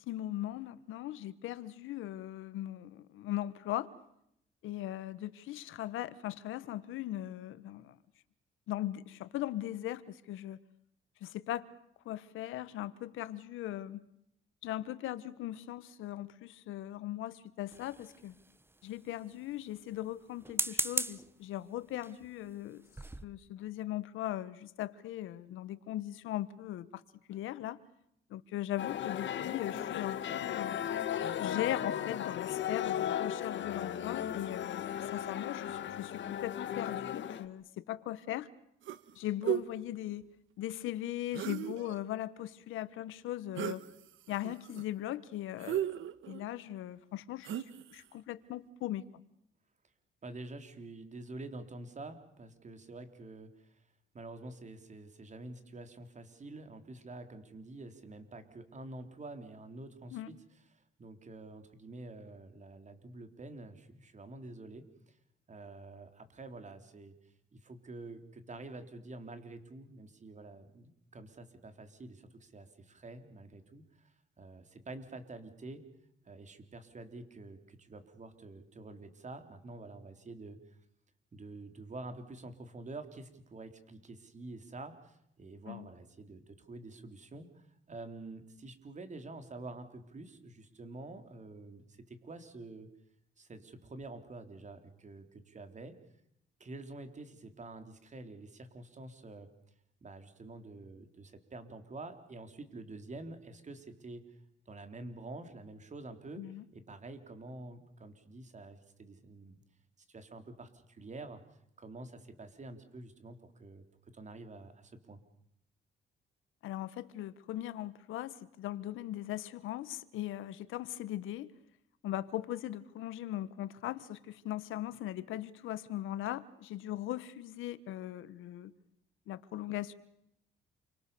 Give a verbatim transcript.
Petit moment maintenant, j'ai perdu, heu, mon mon emploi et heu, depuis je trava enfin je traverse un peu une, heu, ben, je dans le dé je suis un peu dans le désert parce que je je sais pas quoi faire. J'ai un peu perdu, heu, j'ai un peu perdu confiance, heu, en plus, heu, en moi suite à ça parce que je l'ai perdu. J'ai essayé de reprendre quelque chose et j'ai reperdu, heu, ce ce deuxième emploi, heu, juste après, heu, dans des conditions un peu, heu, particulières là. Donc heu, j'avoue que depuis, heu, je suis un peu, heu, j'erre en fait dans la sphère de recherche de l'emploi et heu, sincèrement je suis je suis complètement perdue, je sais pas quoi faire. J'ai beau envoyer des des C V, j'ai beau, heu, voilà, postuler à plein de choses, heu, il y a rien qui se débloque et heu et là je franchement je suis je suis complètement paumée, quoi. Bah, déjà, je suis désolé d'entendre ça parce que c'est vrai que malheureusement, c'est c'est c'est jamais une situation facile. En plus, là, comme tu me dis, c'est même pas qu'un emploi, mais un autre Mmh. ensuite. Donc, heu, entre guillemets, heu, la la double peine. Je suis je suis vraiment désolé. Heu, après voilà, c'est il faut que que tu arrives à te dire malgré tout, même si voilà, comme ça, c'est pas facile et surtout que c'est assez frais malgré tout, heu, c'est pas une fatalité, heu et je suis persuadé que que tu vas pouvoir te te relever de ça. Maintenant voilà, on va essayer de de de voir un peu plus en profondeur, qu'est-ce qui pourrait expliquer ci et ça et voir, Mmh. voilà, essayer de de trouver des solutions. Hem, si je pouvais déjà en savoir un peu plus justement, heu, c'était quoi ce cette ce premier emploi déjà que que tu avais? Quelles ont été, si c'est pas indiscret, les les circonstances, heu, bah, justement de de cette perte d'emploi? Et ensuite le deuxième, est-ce que c'était dans la même branche, la même chose un peu? Mmh mh. Et pareil, comment comme tu dis, ça c'était des mmh, situation un peu particulière. Comment ça s'est passé un petit peu justement pour que pour que tu en arrives à à ce point? Alors en fait, le premier emploi, c'était dans le domaine des assurances et heu, j'étais en C D D. On m'a proposé de prolonger mon contrat, sauf que financièrement, ça n'allait pas du tout à ce moment-là. J'ai dû refuser, heu, le la prolongation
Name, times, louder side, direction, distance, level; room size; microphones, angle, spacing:
voice 1, 0.1-3.9 4.6-8.0 8.7-10.6 11.2-11.7 12.0-14.0 14.6-18.4 18.8-22.8 23.2-27.0 27.3-27.8 28.3-30.8 31.4-38.5 39.1-40.3 40.6-43.8 44.3-45.9 46.3-47.6 47.9-49.0 60.1-60.3 85.6-85.9 106.4-106.6 116.6-121.5 122.0-128.7 129.3-129.9, left 13 dB, 85° left, 1.3 m, -39 dB
sound 1, 17.7-18.5 20.4-21.3 22.0-22.2 22.7-22.8 23.0-23.3, right 2 dB, 10° right, 0.9 m, -36 dB
sound 2, 28.8-37.4, left 10 dB, 70° left, 1.7 m, -36 dB
sound 3, 38.9-39.1 39.4-39.7 41.3-42.0 43.6-43.9 44.3-44.8 45.6-46.4 47.4-47.9, right 11 dB, 80° right, 1.5 m, -35 dB
voice 2, 50.2-53.7 54.1-60.4 61.0-65.2 65.5-67.1 67.5-75.8 76.2-80.6 81.3-92.9 93.4-96.0 96.6-99.5 100.0-104.2 104.7-106.5 106.7-109.6 110.1-111.4 111.8-113.8 114.1-115.2, right 2 dB, 35° right, 3.7 m, -48 dB
28.5 x 25.0 x 7.0 m
cardioid pair, 90°, 20 cm